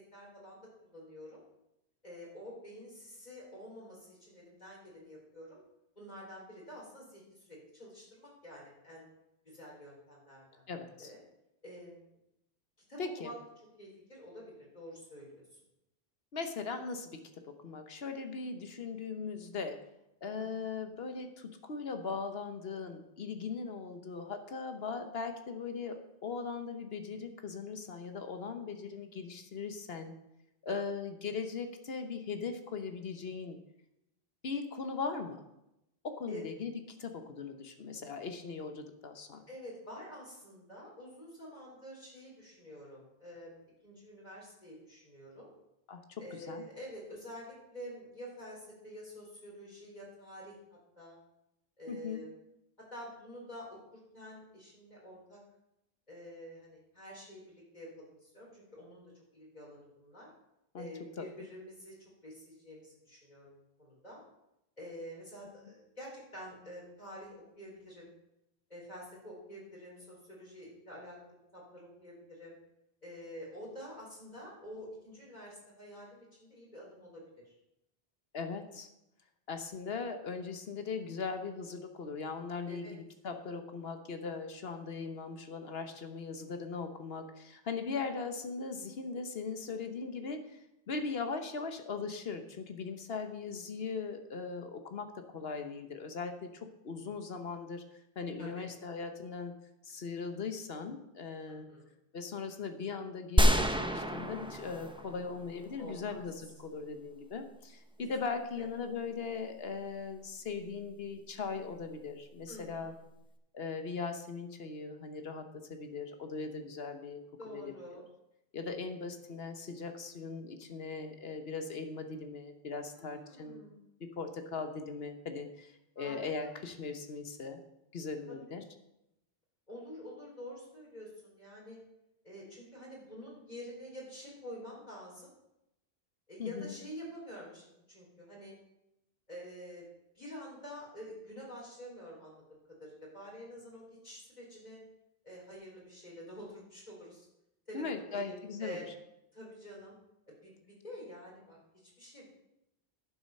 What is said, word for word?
falan da kullanıyorum. Eee, o beyin sisi olmaması için elimden geleni yapıyorum. Bunlardan biri de aslında zihni sürekli çalıştırmak, yani, en güzel yöntemlerden biri Evet. de. Emm, kitap Peki. okumak çok iyi fikir olabilir, doğru söylüyorsun. Mesela nasıl bir kitap okumak? Şöyle bir düşündüğümüzde, Hı hı. eee, böyle tutkuyla bağlandığın, ilginin olduğu hatta ba belki de böyle o alanda bir beceri kazanırsan ya da olan becerini geliştirirsen, eee, gelecekte bir hedef koyabileceğin bir konu var mı? O konuyla Eee ilgili bir kitap okuduğunu düşün mesela eşine yolculuktan sonra. Evet, var aslında. Uzun zamandır şeyi düşünüyorum, emm, ikinci üniversiteyi düşünüyorum. Ah, çok güzel. Eee, evet, özellikle ya felsefe ya sosyoloji ya tarih hatta. Hı hı. Emm, hatta bunu da okurken eşimle ortak, eee, hani, her şeyi birlikte yapalım istiyorum çünkü onun da çok ilgi alanı bunlar. Ay, Eee, çok tatlı. birbirimizi çok besleyeceğimizi düşünüyorum bu konuda. Eee, Hı mesela, hı. ııı, gerçekten, eee, tarih okuyabilirim, eee, felsefe okuyabilirim, sosyolojiyle alakalı kitaplar okuyabilirim. Eee, o da aslında o ikinci üniversite hayalim için de iyi bir adım olabilir. Evet. Aslında öncesinde de güzel bir hazırlık olur. Ya, onlarla ilgili Evet. kitaplar okumak ya da şu anda yayımlanmış olan araştırma yazılarını okumak. Hani, bir yerde aslında zihin de senin söylediğin gibi, böyle, bir yavaş yavaş alışır. Çünkü bilimsel bir yazıyı, ııı, okumak da kolay değildir. Özellikle çok uzun zamandır, hani, Tabii. üniversite hayatından sıyrıldıysan, Hı eee, hı. ve sonrasında bir anda girmeye çalıştığında hiç, eee, kolay olmayabilir. Güzel bir hazırlık Olmaz. olur dediğin gibi. Bir de belki Kesinlikle. yanına, böyle, eee, sevdiğin bir çay olabilir. Hı Mesela, hı. eee, bir Yasemin çayı, hani, rahatlatabilir, odaya da güzel bir koku Doğru. verebilir. Ya da en basitinden sıcak suyun içine, eee, biraz elma dilimi, biraz tarçın, Hımm. bir portakal dilimi, hani, eee, eğer Harika. kış mevsimiyse güzel Tabii. olabilir. Olur, olur, doğru söylüyorsun. Yani, eee, çünkü, hani, bunun yerine ya bir şey koymam lazım, eee, Hı ya da hı. şey yapamıyorum çı çünkü, hani, eee, bir anda, eee, güne başlayamıyorum anladığım kadarıyla. Bari en azından o geçiş sürecini, eee, hayırlı bir şeyle doldurmuş oluruz. Değil mi? Telefon Gayet de güzel olur. elimde. Tabii canım. E, bi bir de, yani, bak hiçbir şey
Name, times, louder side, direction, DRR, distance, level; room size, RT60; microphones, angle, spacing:
voice 1, 0.1-1.4 2.0-5.6 6.0-9.1 9.4-10.7 11.0-11.2 11.6-12.1 12.9-13.4 13.8-15.6 20.4-20.5 30.7-30.8 36.3-36.4 39.5-45.5 46.2-50.6 51.0-51.2 51.8-52.4 52.8-55.4 56.1-60.3 60.8-64.2 64.8-68.1 68.7-72.6 73.0-77.5 82.7-82.9 98.4-98.7 101.5-101.9 105.8-106.2 112.5-113.0 117.4-118.0 122.9-123.8 126.0-126.2 128.3-128.4 129.7-131.8 132.2-135.3 136.3-138.5 139.3-139.8 140.1-144.8 145.2-147.3 147.7-147.8 148.1-148.9 149.3-150.0 150.3-151.6 152.0-152.4, equal, 45° left, -4 dB, 4.0 m, -48 dB
voice 2, 10.7-11.1 13.0-13.3 16.3-17.2 17.5-19.8 20.2-30.1 30.6-33.6 34.4-35.4 36.0-39.4 45.9-46.0 46.3-46.6 51.9-52.2 60.7-60.9 61.2-61.3 78.3-78.9 79.5-97.8 98.2-99.6 99.8-101.7 102.1-112.9 113.5-117.2 117.5-117.6 117.9-118.0 118.5-123.6 124.0-127.6 127.9-128.6 136.4-136.7 147.7-148.8, left 5 dB, 75° left, 7 dB, 1.2 m, -39 dB
sound 1, 103.4-105.6, equal, 5° right, 0.6 m, -28 dB
11.0 x 7.2 x 5.4 m, 0.86 s
omnidirectional pair, 1.0 m